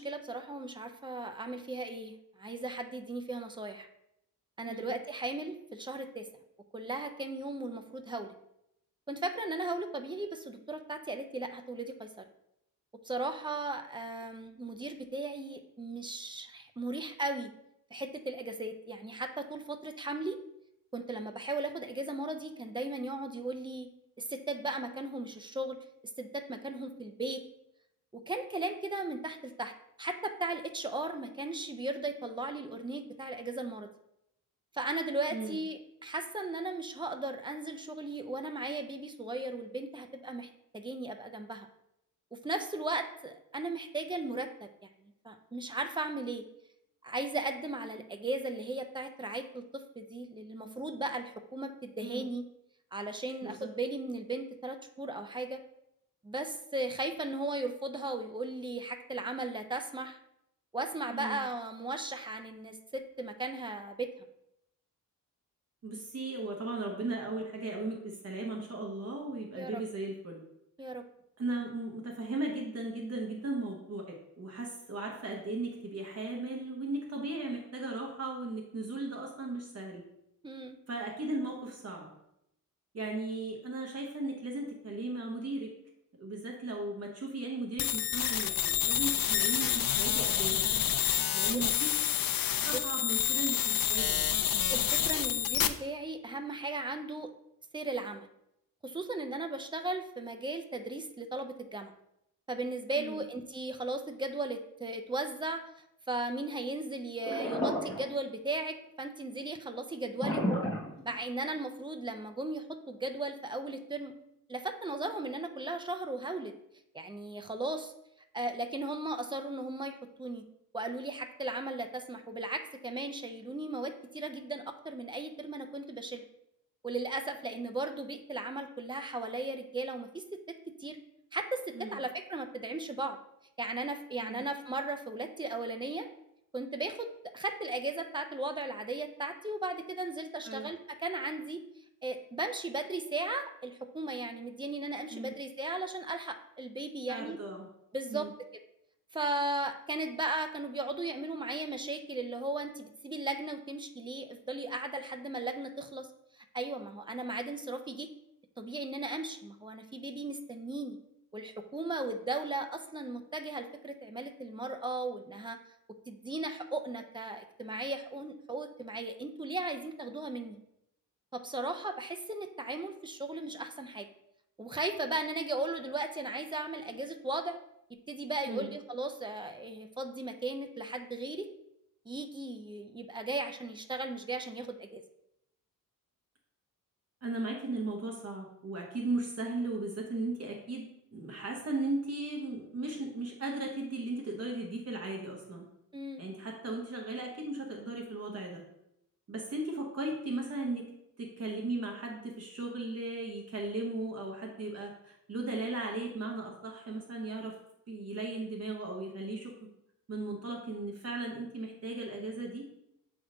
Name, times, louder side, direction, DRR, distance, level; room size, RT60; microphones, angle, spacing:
voice 1, 0.0-3.9 4.6-6.2 6.7-8.3 9.1-12.1 13.0-17.5 17.9-20.4 20.9-23.9 24.2-25.8 26.2-27.4 28.3-29.7 30.0-33.9 34.7-41.7 42.4-44.5 44.8-44.9 45.2-46.4 47.0-52.4 52.9-55.6 56.2-60.2 60.7-64.1 69.5-69.8 70.8-71.0 80.4-80.8 91.5-91.6 92.7-92.8 94.7-97.3 97.7-98.3 98.8-101.9 102.5-105.6 106.1-110.4 111.0-114.1 114.5-116.5 116.9-117.9 118.3-120.4 120.7-126.2 126.8-130.2 130.8-131.0 131.3-131.6 131.9-133.2 133.6-136.1 136.5-137.1 137.3-141.6 142.0-147.4 147.9-148.3 149.1-156.1 156.4-158.1 158.6-161.0 161.3-165.6 166.1-170.6 171.3-174.1 174.6-177.6 178.1-181.5 182.1-185.0 195.9-196.2, right 2 dB, 15° right, 7 dB, 0.4 m, -37 dB
voice 2, 61.1-61.4 65.8-70.4 71.4-80.0 80.9-82.1 82.9-85.7 86.2-90.7 91.3-92.0 92.6-94.2 103.0-103.2 131.7-132.0 134.2-134.4 140.4-140.7 145.1-145.3 147.1-147.7 148.1-148.3 178.5-178.7 187.2-190.9 191.1-195.6 196.2-198.6 199.3-200.8 201.2-207.6 207.9-209.5 210.1-212.7, right 2 dB, 45° right, 0 dB, 0.9 m, -37 dB
sound 1, 87.8-95.7, left 11 dB, 75° left, 0.5 m, -28 dB
sound 2, 107.2-108.5 110.2-111.5, equal, 10° left, 1.3 m, -32 dB
7.6 x 3.6 x 3.8 m, 0.79 s
wide cardioid pair, 180°, 34 cm